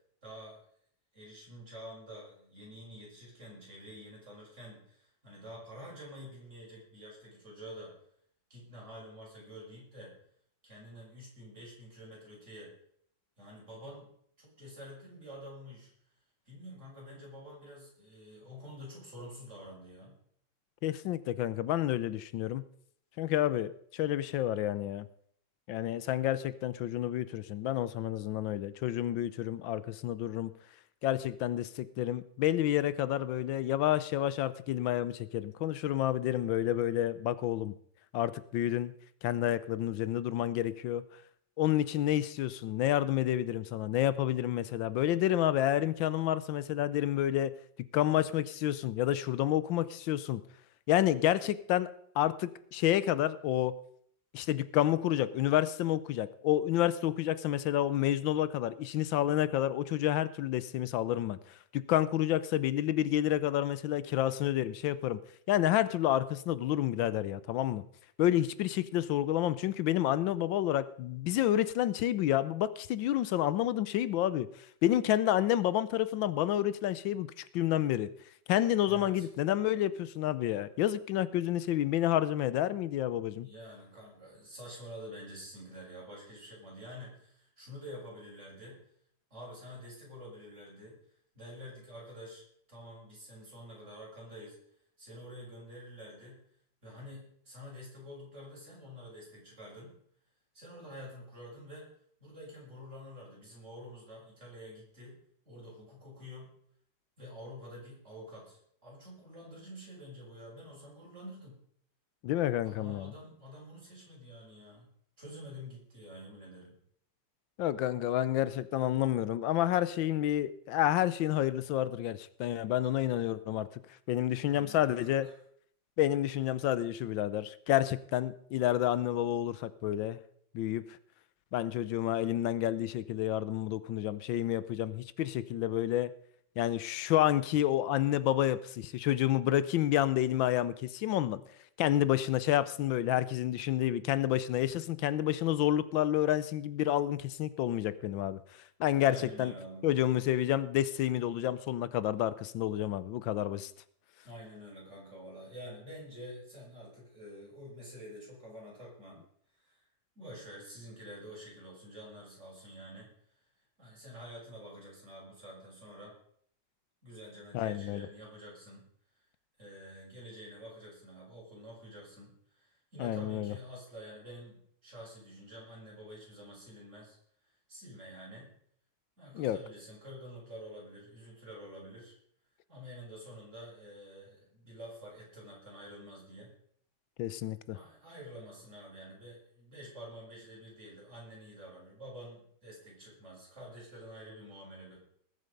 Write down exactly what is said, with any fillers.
daha erişim çağında yeni yeni yetişirken, çevreyi yeni tanırken, hani daha para harcamayı bilmeyecek bir yaştaki çocuğa da git ne halin varsa gör deyip de kendinden üç bin beş bin kilometre öteye, yani baban çok cesaretli bir adammış. Bilmiyorum kanka, bence baban biraz e, o konuda çok sorumsuz davrandı ya. Kesinlikle kanka, ben de öyle düşünüyorum. Çünkü abi şöyle bir şey var yani ya. Yani sen gerçekten çocuğunu büyütürsün. Ben olsam en azından öyle. Çocuğumu büyütürüm, arkasında dururum. Gerçekten desteklerim. Belli bir yere kadar böyle yavaş yavaş artık elimi ayağımı çekerim. Konuşurum abi, derim böyle böyle, bak oğlum artık büyüdün. Kendi ayaklarının üzerinde durman gerekiyor. Onun için ne istiyorsun? Ne yardım edebilirim sana? Ne yapabilirim mesela? Böyle derim abi. Eğer imkanım varsa mesela derim, böyle dükkan mı açmak istiyorsun? Ya da şurada mı okumak istiyorsun? Yani gerçekten artık şeye kadar, o işte dükkan mı kuracak, üniversite mi okuyacak? O üniversite okuyacaksa mesela, o mezun olana kadar, işini sağlayana kadar o çocuğa her türlü desteğimi sağlarım ben. Dükkan kuracaksa belirli bir gelire kadar mesela kirasını öderim, şey yaparım. Yani her türlü arkasında dolurum birader ya, tamam mı? Böyle hiçbir şekilde sorgulamam. Çünkü benim anne baba olarak bize öğretilen şey bu ya. Bak işte diyorum sana, anlamadığım şey bu abi. Benim kendi annem babam tarafından bana öğretilen şey bu, küçüklüğümden beri. Kendin o zaman gidip Evet. neden böyle yapıyorsun abi ya? Yazık günah, gözünü seveyim. Beni harcamaya değer miydi ya babacığım? Yani kanka saçmaladı bence sizinkiler ya. Başka hiçbir şey yapmadı. Yani şunu da yapabilirlerdi. Abi sana destek olabilirlerdi. Derlerdi ki arkadaş tamam biz senin sonuna kadar arkandayız. Seni oraya gönderirlerdi. Ve hani sana destek olduklarında sen de onlara destek çıkardın. Sen orada hayatını kurardın ve buradayken gururlanırlardı. Bizim oğlumuz da İtalya'ya gitti. Orada hukuk okuyor ve Avrupa'da bir avukat. Abi çok gururlandırıcı bir şey bence bu ya. Ben olsam gururlanırdım. Değil mi kankam Ama ya? adam adam bunu seçmedi yani ya. Çözemedim gitti ya, yemin ederim. Yok kanka, ben gerçekten anlamıyorum. Ama her şeyin bir ya her şeyin hayırlısı vardır gerçekten ya. Ben ona inanıyorum artık. Benim düşüncem Aynen kanka. sadece benim düşüncem sadece şu birader. Gerçekten ileride anne baba olursak, böyle büyüyüp ben çocuğuma elimden geldiği şekilde yardımımı dokunacağım. Şeyimi yapacağım. Hiçbir şekilde böyle, yani şu anki o anne baba yapısı, işte çocuğumu bırakayım bir anda elimi ayağımı keseyim ondan. Kendi başına şey yapsın, böyle herkesin düşündüğü gibi kendi başına yaşasın, kendi başına zorluklarla öğrensin gibi bir algım kesinlikle olmayacak benim abi. Ben Aynen gerçekten ya. çocuğumu seveceğim, desteğimi de olacağım, sonuna kadar da arkasında olacağım abi. Bu kadar basit. Aynen öyle kanka valla. Yani bence sen artık e, o meseleyi de çok kafana takma. Boş ver, sizinkiler de o şekil olsun. Canları sağ olsun yani. Hani sen hayatına bakacaksın abi bu saatten sonra. Güzelce Aynen öyle. tercihlerini yapacaksın. E, geleceğine bakacaksın abi. Okulunu okuyacaksın. Yine Aynen tabii ki öyle. asla, yani benim şahsi düşüncem, anne baba hiçbir zaman silinmez. Silme yani. Ha, Yok. kızabilirsin, kırgınlıklar olabilir, üzüntüler olabilir. Ama eninde sonunda e, bir laf var, et tırnaktan ayrılmaz diye. Kesinlikle. A- Ayrılamazsın abi yani. Be beş parmağın beşi de bir değildir. Annen iyi davranır, baban destek çıkmaz, kardeşlerin ayrı bir muamele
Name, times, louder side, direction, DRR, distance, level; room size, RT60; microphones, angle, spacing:
voice 1, 0.2-0.6 1.1-7.9 8.5-10.2 10.6-12.7 13.4-14.1 14.4-15.9 16.4-20.2 78.9-79.3 83.4-88.8 89.3-91.0 91.3-92.4 92.7-94.6 95.0-96.4 96.8-99.9 100.5-101.9 102.2-105.2 105.4-106.5 107.2-111.6 112.6-114.9 115.2-116.8 124.4-125.3 149.1-149.9 154.2-159.2 159.5-159.9 160.1-163.1 163.8-166.1 167.0-168.9 169.6-177.2 177.7-178.5 179.2-182.1 182.7-186.5 187.7-195.0, equal, 35° right, -4 dB, 6.7 m, -48 dB
voice 2, 20.8-22.6 23.2-25.1 25.7-30.5 31.0-37.7 38.1-38.9 39.2-41.0 41.6-47.5 47.9-50.4 50.9-51.9 52.1-53.7 54.3-61.4 61.7-65.2 65.5-67.8 68.2-74.5 74.8-78.1 78.5-83.5 112.2-113.1 117.6-123.7 124.1-125.3 126.0-130.2 130.5-130.8 131.5-136.1 136.6-141.4 141.8-148.4 148.8-149.5 149.8-153.7 167.5-168.1 173.0-173.5 179.3-179.6 187.2-187.8, left 12 dB, 90° left, 16 dB, 1.4 m, -29 dB
20.0 x 8.1 x 5.3 m, 0.65 s
omnidirectional pair, 2.0 m